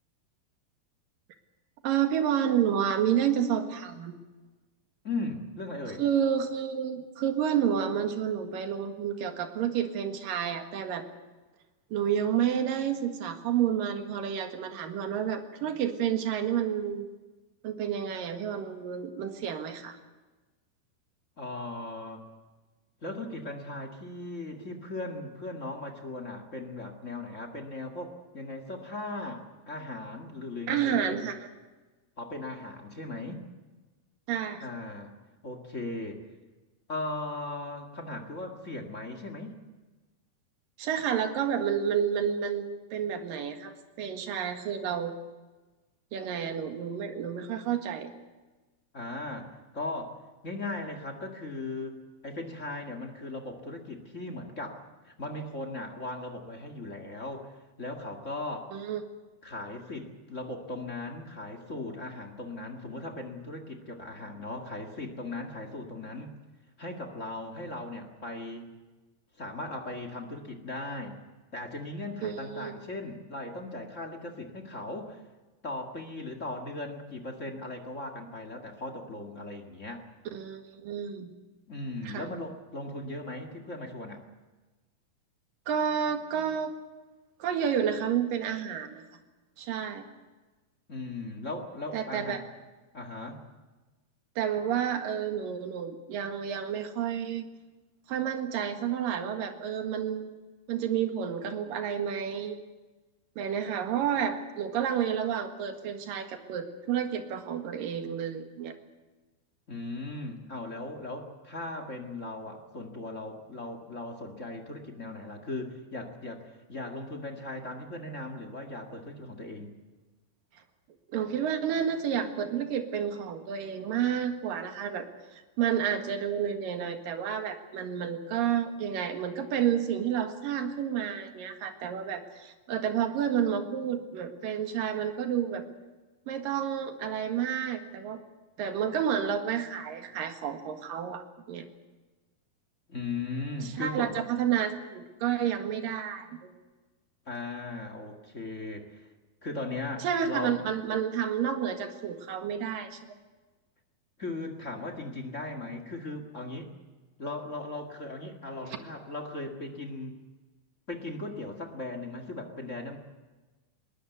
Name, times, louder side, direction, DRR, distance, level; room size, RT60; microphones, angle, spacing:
voice 1, 1.8-4.1 6.0-11.0 11.9-17.1 17.6-20.0 30.7-31.3 34.3-34.6 40.8-42.6 42.9-43.7 44.0-45.2 46.1-48.1 58.7-59.0 72.2-72.7 80.3-81.3 82.0-82.3 85.7-86.7 87.4-89.0 89.6-90.0 91.9-92.4 94.4-97.4 98.1-100.3 100.7-102.6 103.4-108.7 121.1-125.1 125.3-135.6 136.3-138.2 138.6-141.6 143.6-146.5 150.0-153.1, right 8 dB, 65° right, 6 dB, 3.3 m, -30 dB
voice 2, 5.0-6.0 21.4-22.2 23.0-31.2 32.2-33.5 34.6-35.1 35.4-36.2 36.9-39.6 48.9-52.0 52.2-58.7 59.4-66.3 66.8-68.7 69.4-71.1 71.5-75.2 75.6-80.0 81.7-84.2 90.9-92.4 92.9-93.4 109.7-119.7 142.9-144.2 147.2-149.1 149.4-150.6 154.2-156.7 157.2-160.2 160.9-163.0, left 2 dB, 30° left, 2 dB, 1.4 m, -38 dB
21.5 x 19.5 x 8.0 m, 1.2 s
omnidirectional pair, 4.4 m